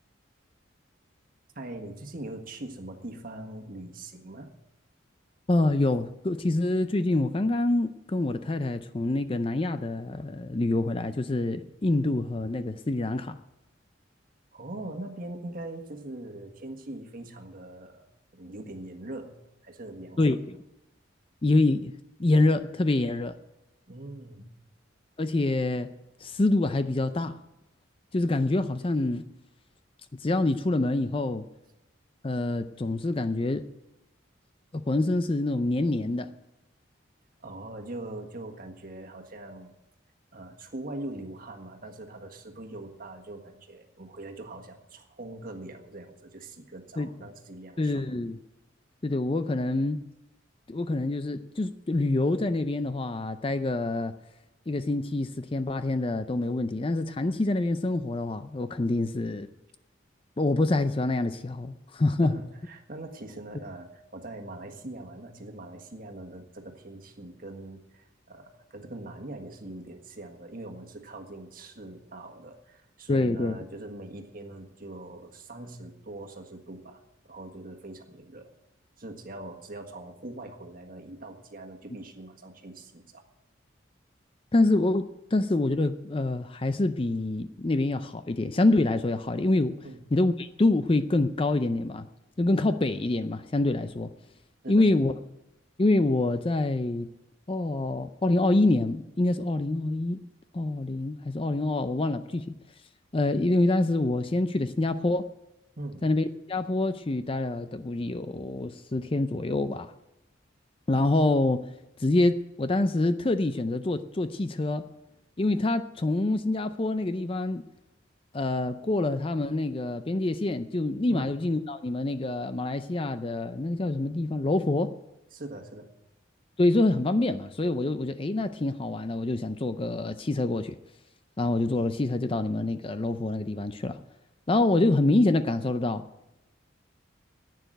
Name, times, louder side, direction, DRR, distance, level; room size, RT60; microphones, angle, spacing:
voice 1, 1.5-4.5 14.5-18.0 18.3-20.4 23.9-24.5 37.4-39.7 40.3-48.0 62.2-77.0 77.2-78.5 79.0-83.2 89.8-90.1 94.6-94.9 105.8-106.1 121.1-121.4 125.3-125.9, right 2 dB, 45° right, 5 dB, 1.6 m, -42 dB
voice 2, 5.5-13.4 20.2-20.6 21.4-21.9 22.2-23.4 25.2-25.9 26.2-27.3 28.1-29.2 30.2-31.4 32.2-33.6 34.7-36.3 47.0-47.1 47.8-48.4 49.0-50.0 50.7-54.1 54.7-59.5 60.4-62.3 73.1-73.6 84.5-89.8 90.1-92.1 92.4-94.1 94.7-95.1 95.8-97.1 97.5-100.2 100.5-102.5 103.1-105.2 106.0-109.9 110.9-111.6 112.0-114.8 115.4-117.6 118.3-124.9 126.6-130.7 131.4-134.0 134.5-136.0, left 2 dB, 25° left, 11 dB, 0.5 m, -26 dB
10.5 x 9.2 x 9.2 m, 0.93 s
head